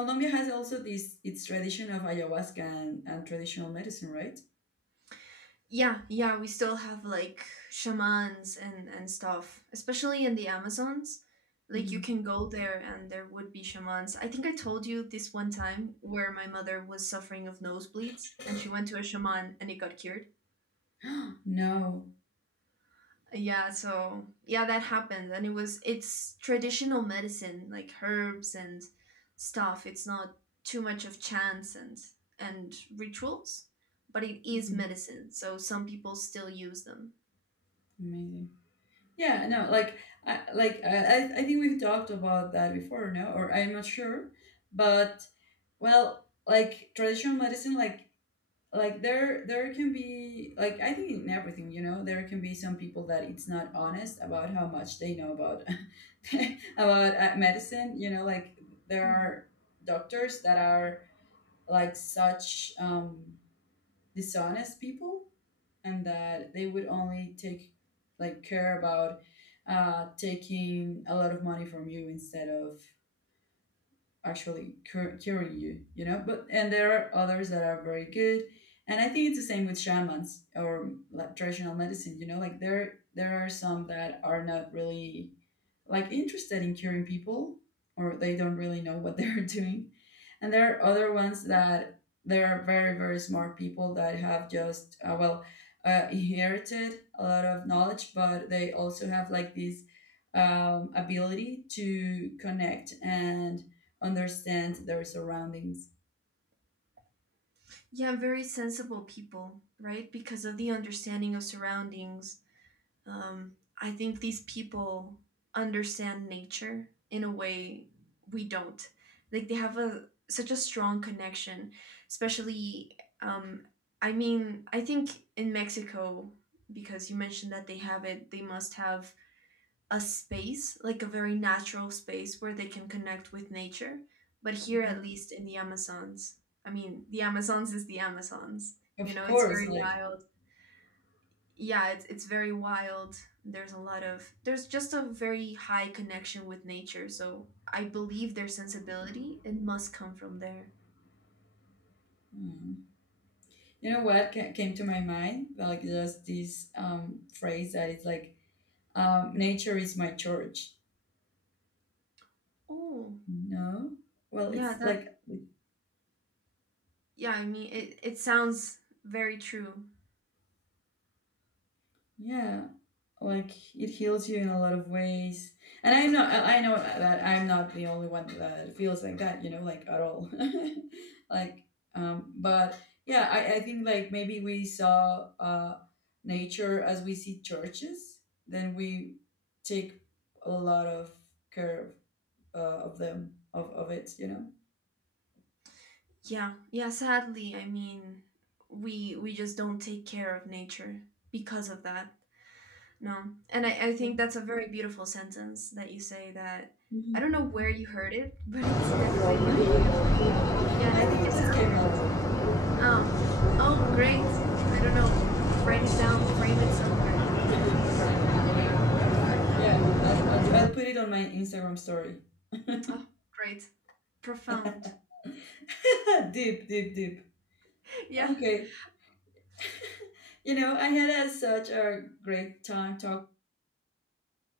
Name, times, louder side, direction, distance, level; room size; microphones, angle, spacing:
voice 1, 0.0-4.4 11.7-12.0 18.0-18.7 21.0-22.1 34.6-34.8 38.0-38.5 39.2-44.3 44.7-45.3 45.8-46.2 46.5-48.0 48.7-59.4 59.8-61.0 61.7-63.4 64.2-65.2 65.8-67.6 68.2-72.7 74.2-85.3 85.9-87.5 88.0-91.9 92.2-99.8 100.3-103.6 104.0-105.8 134.7-135.0 139.0-139.9 149.1-149.2 152.3-152.8 153.8-158.3 158.9-160.7 163.3-163.9 164.3-165.4 172.2-172.7 173.2-181.5 181.9-185.8 186.2-188.0 188.5-189.1 189.6-190.0 190.4-191.1 191.5-191.9 192.5-194.5 204.0-204.1 206.9-207.2 209.5-209.9 210.6-211.9 213.9-214.1 215.3-215.4 217.5-218.5 219.1-222.2 222.5-223.0 224.5-224.8 225.1-227.2 228.2-228.7 229.6-233.2, left 2 dB, 70° left, 2.0 m, -30 dB
voice 2, 5.1-11.2 11.7-20.2 23.3-28.9 29.4-30.3 30.6-32.1 32.4-33.6 34.1-37.1 39.5-39.6 59.0-59.3 107.7-112.3 113.1-113.5 113.8-115.2 115.5-117.8 118.3-122.8 123.2-123.6 124.0-126.3 126.7-129.1 129.9-134.0 134.4-136.3 136.6-138.7 139.0-140.2 141.6-150.7 162.7-163.2 164.5-164.9 167.2-168.7 169.0-169.9 195.6-195.9 196.2-198.2 198.7-201.0 201.3-202.1 202.4-206.7 207.1-210.2 210.8-211.8 212.8-213.2 213.6-214.3 214.7-217.3 217.6-217.7 219.4-219.7 222.9-223.0 223.4-223.7 224.2-224.8 227.8-228.3 228.6-228.8, right 3 dB, 65° right, 1.4 m, -34 dB
sound 1, 208.6-220.7, equal, 20° left, 0.9 m, -26 dB
7.9 x 3.4 x 4.9 m
head